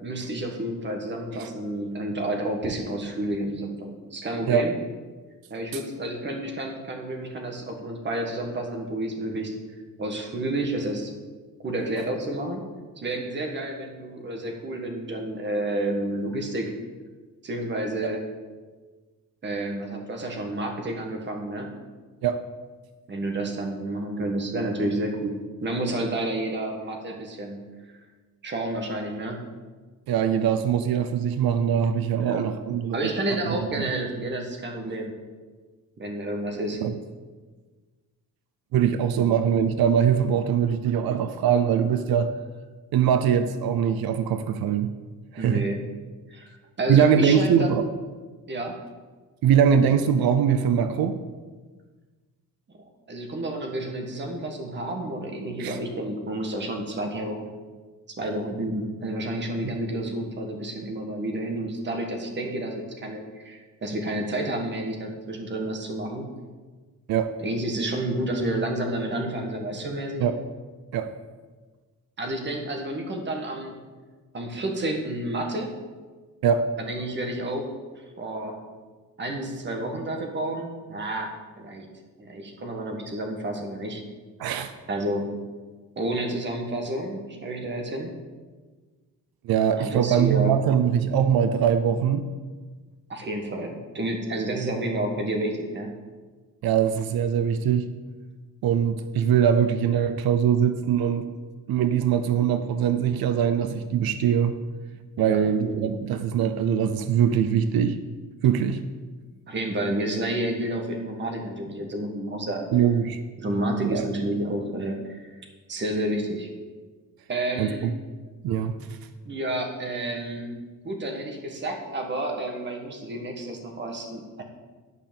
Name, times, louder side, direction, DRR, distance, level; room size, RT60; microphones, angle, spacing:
voice 1, 0.0-4.7 5.5-9.5 10.0-11.1 11.6-12.6 13.0-16.7 17.4-18.2 19.4-21.7 23.1-27.6 28.4-29.4 32.2-32.4 32.9-35.1 36.0-36.8 39.1-39.3 45.4-45.8 46.3-47.8 48.5-48.7 53.1-57.5 58.2-66.3 67.4-70.2 72.2-73.8 74.3-75.7 76.8-78.6 79.2-81.9 82.2-84.0 84.9-85.3 86.0-88.1 89.8-90.6 93.1-95.9 105.2-105.4 105.7-106.0 109.5-112.7 113.4-115.3 115.7-116.5 117.3-117.9 119.2-120.6 120.8-124.4, right 1 dB, 30° right, 3 dB, 1.4 m, -30 dB
voice 2, 30.1-33.8 36.8-37.0 38.7-42.3 42.9-44.9 45.3-45.7 46.9-47.8 49.4-51.2 55.6-55.8 59.6-59.8 67.1-67.3 70.2-70.4 70.9-71.1 76.4-76.7 84.4-84.7 89.4-92.3 96.6-97.9 98.6-101.3 101.7-104.6 105.2-108.0 108.4-108.8 112.7-113.2 113.9-114.0 117.6-117.9 118.4-118.9, right 8 dB, 85° right, 10 dB, 0.6 m, -22 dB
9.8 x 5.7 x 6.9 m, 1.4 s
wide cardioid pair, 175°, 35 cm